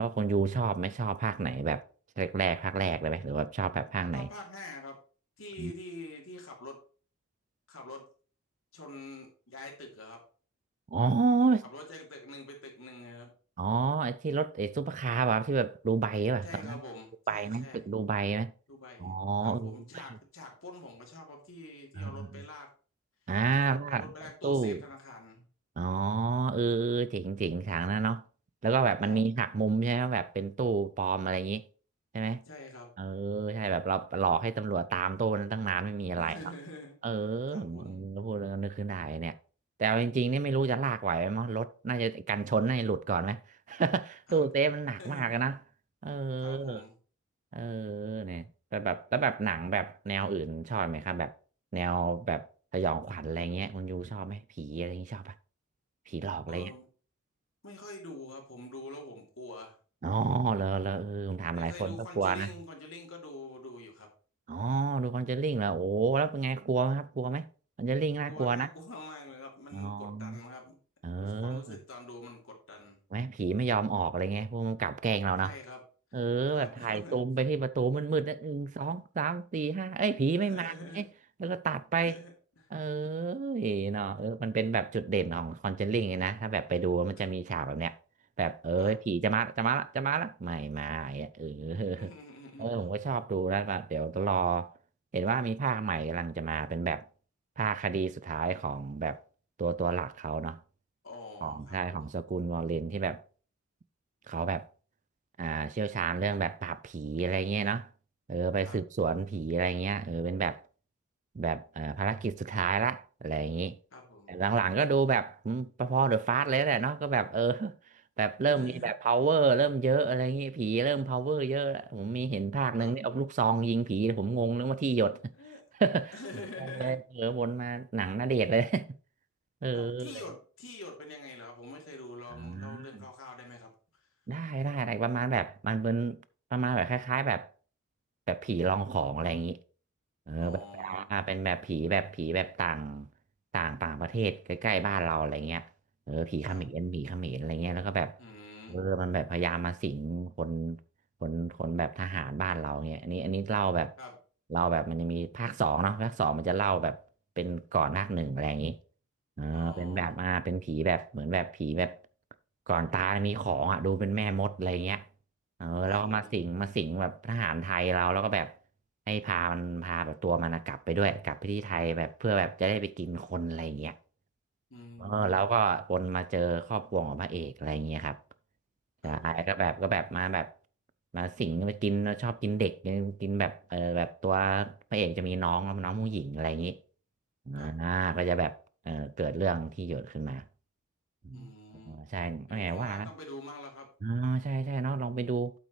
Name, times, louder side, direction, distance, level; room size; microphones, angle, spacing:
voice 1, 0.0-1.8 2.2-4.3 5.6-5.7 10.9-11.6 13.6-16.8 17.3-18.5 19.0-20.0 22.0-22.4 23.3-24.1 24.4-24.8 25.8-28.2 28.6-31.6 32.1-32.4 33.0-36.4 37.0-39.4 39.8-43.4 43.7-45.6 46.0-46.8 47.5-48.5 48.7-51.3 51.7-52.4 52.7-55.3 56.1-56.7 60.0-62.5 64.5-67.5 67.8-68.7 69.7-70.4 71.0-71.8 73.1-75.5 76.1-81.0 81.4-82.2 82.7-87.9 88.4-92.1 92.6-94.7 95.1-97.1 97.6-99.2 99.6-100.6 101.4-103.2 104.3-104.6 105.4-107.9 108.3-110.6 111.4-113.8 114.3-117.7 118.2-125.2 125.8-126.1 126.6-129.0 129.6-130.1 132.3-133.0 134.3-136.2 136.5-137.5 138.3-139.6 140.3-143.1 143.5-145.7 146.1-148.2 148.7-150.8 151.2-153.9 154.5-157.0 157.4-158.8 159.4-162.0 162.7-165.1 165.6-168.6 169.1-173.9 175.0-178.2 179.0-180.5 181.1-186.8 187.5-188.6 188.9-190.4 191.2-191.5 191.9-193.1 194.0-195.5, right 5 dB, 35° right, 0.3 m, -30 dB
voice 2, 4.1-5.0 5.4-6.8 7.7-8.1 8.7-10.2 11.6-13.3 16.4-17.9 18.7-19.2 19.4-22.7 23.6-25.4 29.1-29.2 32.5-32.9 36.2-36.9 37.5-38.0 44.3-44.5 45.0-45.2 46.4-47.0 56.5-56.9 57.6-59.8 61.5-64.1 68.3-70.8 71.2-73.0 75.4-75.8 76.5-77.2 80.5-81.0 82.0-82.7 88.8-88.9 91.6-92.7 101.0-102.1 108.6-108.8 113.9-114.3 118.5-118.9 122.8-123.0 125.4-125.6 126.1-127.0 129.7-133.7 140.4-141.1 146.5-146.6 148.2-148.8 154.0-154.1 159.5-160.2 165.9-166.4 174.7-175.4 179.0-179.5 187.6-187.7 191.3-192.0 192.5-193.9, left 2 dB, 75° left, 2.8 m, -46 dB
8.2 x 8.1 x 3.1 m
head